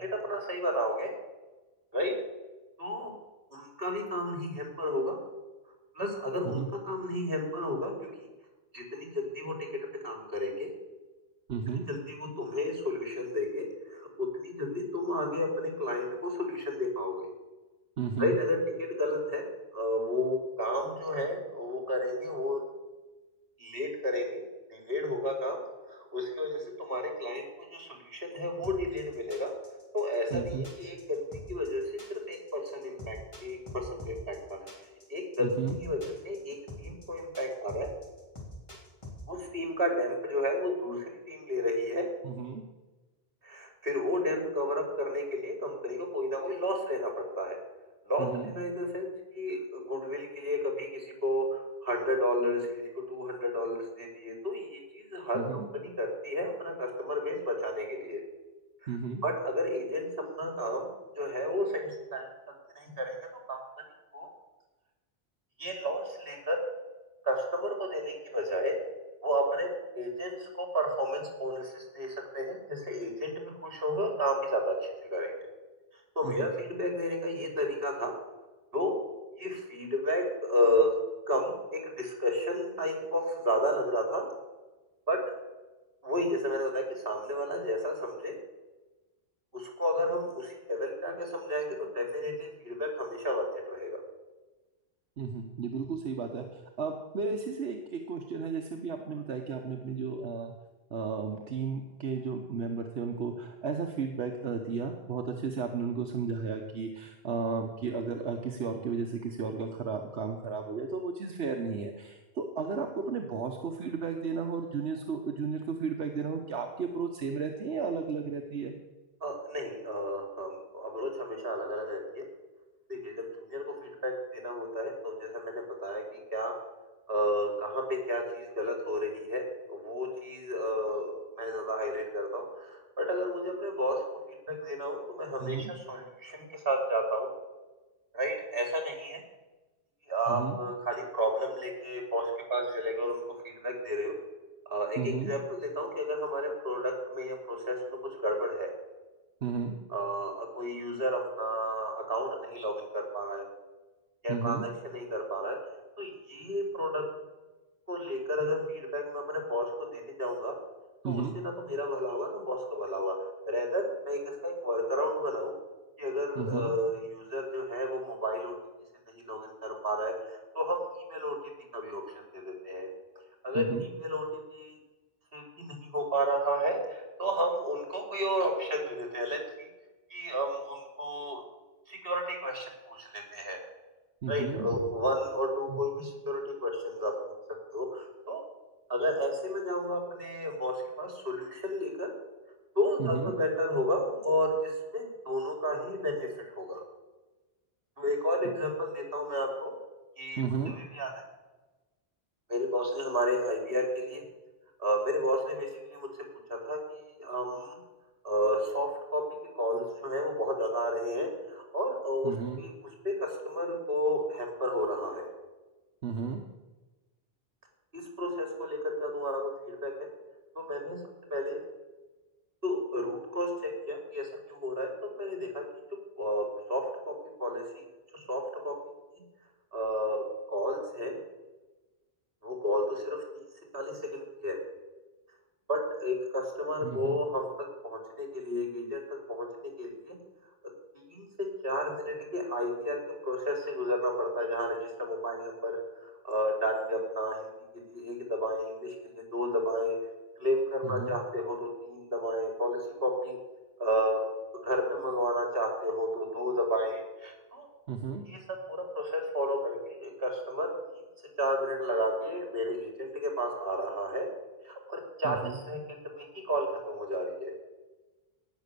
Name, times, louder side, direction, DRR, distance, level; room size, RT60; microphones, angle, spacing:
voice 1, 0.2-1.1 1.9-2.1 2.8-3.1 3.5-5.2 5.9-7.9 8.7-9.5 10.0-10.7 11.7-17.3 18.2-19.5 19.7-22.6 23.6-24.4 24.7-25.6 25.9-27.4 27.7-29.5 29.9-31.2 31.5-31.8 32.1-34.6 35.1-35.5 35.8-37.9 39.3-42.1 43.4-47.6 48.1-52.8 53.1-58.2 59.2-60.1 60.4-60.9 61.2-63.2 63.5-63.8 64.1-64.3 65.6-66.6 67.2-68.8 69.2-69.7 69.9-75.3 76.1-78.1 78.7-79.0 79.4-81.0 81.3-84.3 85.1-85.2 86.0-88.3 89.5-91.7 91.9-94.0 119.2-122.2 122.9-126.0 126.3-126.5 127.1-134.0 134.5-137.3 138.1-139.2 140.1-144.1 144.7-147.8 148.2-148.7 149.9-153.5 154.2-155.6 156.0-157.0 157.9-160.5 161.0-163.1 163.4-165.5 166.0-168.5 169.1-170.8 171.1-171.4 171.7-172.9 173.4-173.6 174.0-174.2 174.5-174.8 175.3-179.7 180.1-181.4 181.9-183.6 184.3-187.1 187.7-188.4 188.9-192.1 192.7-196.8 198.0-199.7 200.2-201.1 202.5-204.2 204.8-206.1 206.5-206.8 207.2-207.8 208.2-209.2 209.5-212.7 213.0-215.3 217.9-220.1 220.5-221.0 221.3-221.6 222.6-224.9 225.2-225.6 226.2-227.1 227.4-227.8 228.1-228.7 229.7-231.2 232.4-233.2 233.7-234.6 235.7-239.5 239.8-240.2 240.9-241.3 241.6-247.5 247.9-250.0 250.4-253.4 253.8-254.3 254.6-257.7 258.3-258.4 258.7-260.7 261.4-264.3 264.6-267.5, equal, 60° right, 2 dB, 3.2 m, -32 dB
voice 2, 11.5-11.9 18.0-18.4 30.3-30.7 35.4-35.8 42.2-42.6 48.2-48.5 55.3-55.7 58.9-59.2 76.2-76.5 95.2-100.5 100.9-118.7 135.4-135.7 140.3-140.6 145.0-145.3 149.4-149.7 154.3-154.7 161.0-161.3 166.3-166.8 173.5-173.9 184.2-184.8 185.7-185.8 193.0-193.3 200.4-200.8 212.2-212.6 216.0-216.4 236.8-237.2 250.8-251.1 257.9-258.2 265.2-265.6, right 5 dB, 80° right, 3 dB, 1.3 m, -34 dB
sound 1, 28.6-39.2, left 2 dB, 30° left, 3.6 m, -45 dB
18.0 x 6.5 x 6.8 m, 1.1 s
omnidirectional pair, 1.1 m